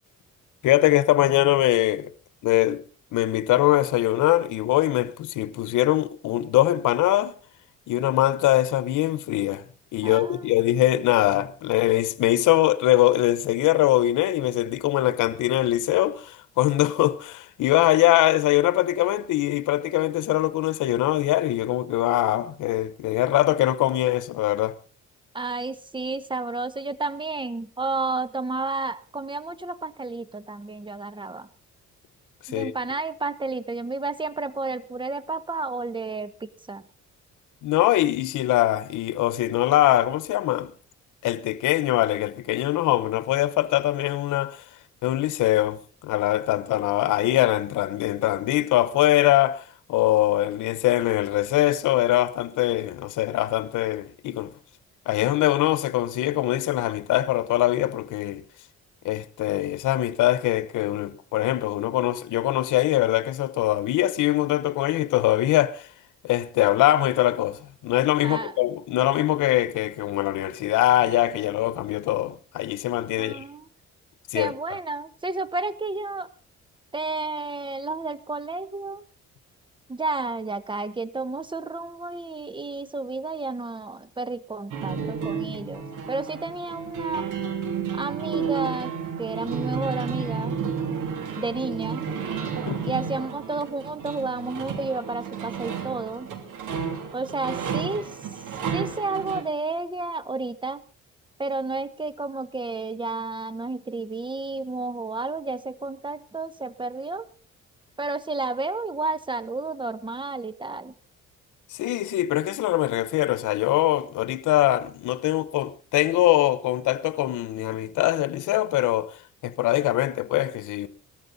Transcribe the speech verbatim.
Fíjate que esta mañana me, me, me invitaron a desayunar y voy y me pusi- pusieron un- dos empanadas y una malta de esas bien fría. Y yo, Ah, yo dije, nada, le- me hizo, rebo- enseguida rebobiné y me sentí como en la cantina del liceo cuando ibas allá a desayunar prácticamente y, y prácticamente eso era lo que uno desayunaba diario. Y yo como que, wow, que tenía rato que no comía eso, la verdad. ay, sí, sabroso. Yo también. Oh, tomaba, comía mucho los pastelitos también, yo agarraba. De Sí. empanada y pastelito. Yo me iba siempre por el puré de papa o el de pizza. No, y, y si la, y, o si no la, ¿cómo se llama? El pequeño, vale, que el pequeño no, hombre, no podía faltar también una, de un liceo, a la, tanto a la- ahí a la entran- entrandito afuera, o en, bien sea en el receso, era bastante, no sé, era bastante ícono. Ahí es donde uno se consigue, como dicen, las amistades para toda la vida, porque este, esas amistades que, que uno- por ejemplo, uno conoce, yo conocí ahí, de verdad que eso todavía sigo en contacto con ellos y todavía este, hablamos y toda la cosa. No es lo mismo que, Ah, con- no es lo mismo que, que, que como en la universidad, ya que ya luego cambió todo. Allí se mantiene ya ah, qué cierto. bueno. Si supieras que yo, eh, los del colegio, ya, ya cada quien tomó su rumbo y, y su vida ya no perdí contacto con ellos. Pero sí tenía una amiga que era mi mejor amiga de niña y hacíamos todo juntos, jugábamos juntos, yo iba para su casa y todo. O sea, sí, sí sé algo de ella ahorita, pero no es que como que ya nos escribimos o algo, ya ese contacto se perdió, pero si la veo igual, saludo normal y tal. Sí, sí, pero es que eso es a lo que me refiero. O sea, yo ahorita no tengo, con- tengo contacto con mis amistades del liceo, pero esporádicamente, pues, que sí.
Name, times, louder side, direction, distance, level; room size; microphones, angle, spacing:
voice 1, 0.6-2.1 2.4-2.8 3.1-7.3 7.9-9.6 9.9-24.7 32.5-32.7 37.6-40.7 41.2-44.6 45.0-54.5 55.1-58.4 59.0-65.9 66.2-73.4 74.3-74.5 92.7-92.8 111.7-119.2 119.4-120.9, left 14 dB, 85° left, 0.9 m, -22 dB
voice 2, 10.0-10.4 25.3-31.5 32.5-36.8 68.2-68.5 73.2-73.7 74.3-76.3 76.9-79.0 79.9-87.3 87.9-88.9 89.2-90.6 91.4-92.0 92.8-96.3 97.1-98.1 98.7-100.8 101.4-107.3 108.0-110.9, right 3 dB, 15° right, 1.2 m, -31 dB
sound 1, 84.7-99.4, right 6 dB, 85° right, 2.9 m, -31 dB
18.0 x 14.0 x 4.0 m
cardioid pair, 90°, 30 cm